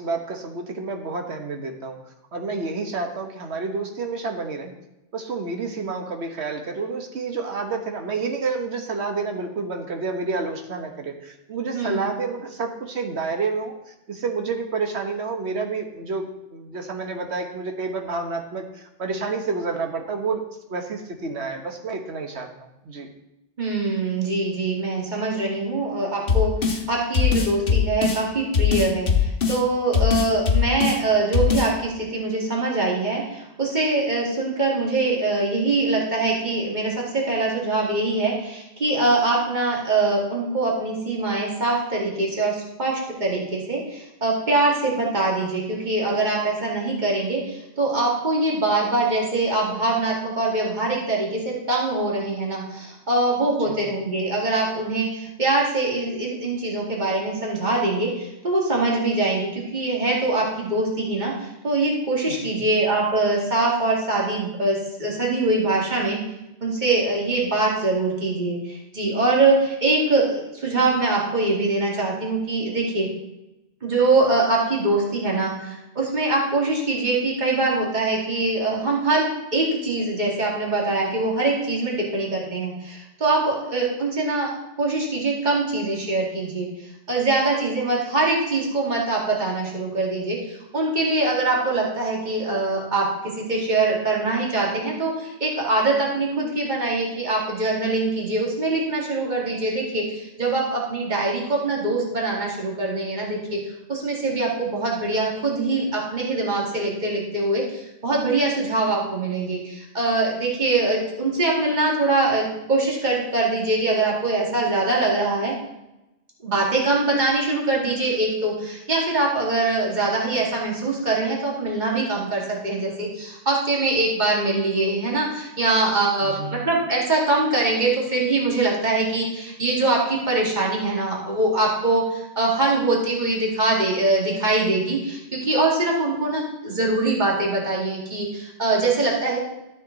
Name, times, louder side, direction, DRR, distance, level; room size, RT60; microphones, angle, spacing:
voice 1, 0.0-2.0 2.3-4.7 5.1-20.4 20.7-23.1 53.6-53.8 62.3-62.6 126.2-126.6, right 4 dB, 65° right, 5 dB, 1.4 m, -29 dB
voice 2, 23.6-66.2 66.6-73.1 73.8-79.2 79.5-84.5 84.8-103.6 103.9-115.5 116.4-139.4, right 2 dB, 40° right, -3 dB, 2.3 m, -23 dB
sound 1, 26.3-26.8 27.1-28.2 28.5-29.6 29.9-31.0 31.3-31.7, left 7 dB, 65° left, 1.3 m, -20 dB
12.5 x 7.3 x 3.9 m, 0.92 s
omnidirectional pair, 1.2 m